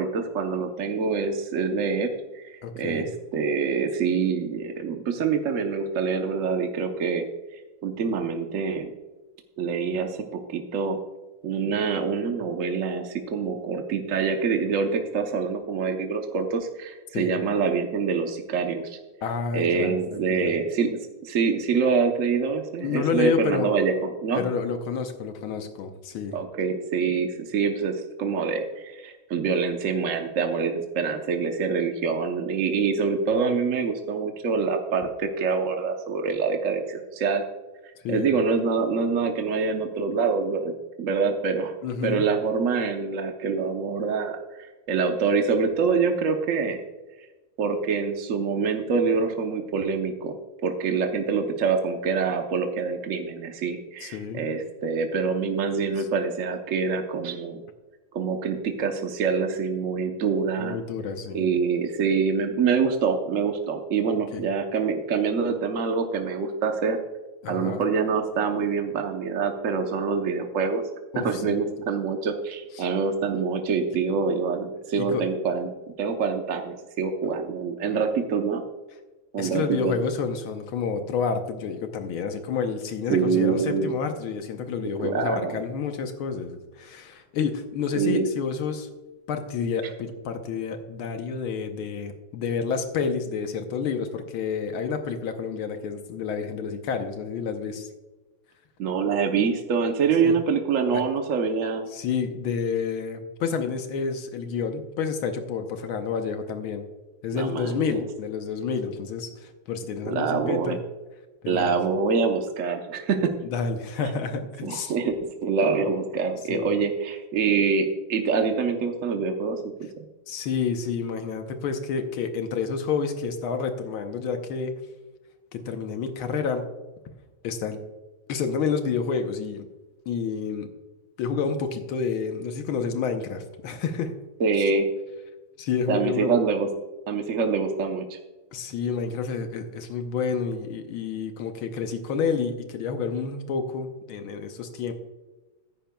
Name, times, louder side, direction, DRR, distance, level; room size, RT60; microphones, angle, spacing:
voice 1, 0.0-7.3 7.5-8.9 9.6-11.0 11.4-19.0 19.5-20.9 21.2-24.5 26.3-37.4 38.1-40.7 41.0-41.7 42.0-46.8 47.6-57.6 58.1-60.8 61.3-67.0 67.5-70.8 71.1-75.7 76.0-78.6 79.3-80.0 83.1-83.9 85.0-85.6 87.9-88.3 98.8-101.9 107.3-108.1 110.0-110.8 111.5-113.3 114.6-115.1 115.4-119.9 134.4-134.9 135.9-136.7 137.1-138.2, right 5 dB, 60° right, 4 dB, 0.8 m, -25 dB
voice 2, 2.6-3.1 17.1-17.3 19.2-20.6 22.8-23.7 24.3-26.4 38.0-38.3 41.8-42.3 54.0-54.5 56.0-56.1 60.6-61.5 64.3-64.4 67.4-67.8 71.1-71.6 72.7-72.9 74.9-75.2 77.9-78.0 79.4-88.9 89.3-97.9 100.2-100.3 100.9-101.0 101.9-106.8 107.2-110.8 111.4-111.8 113.4-114.9 116.5-116.7 120.3-124.8 125.5-126.6 127.4-127.8 128.3-129.6 130.1-130.7 131.2-134.1 135.6-136.3 138.5-144.9, left 5 dB, 80° left, 6 dB, 1.7 m, -29 dB
14.0 x 10.0 x 2.2 m, 1.2 s
omnidirectional pair, 2.3 m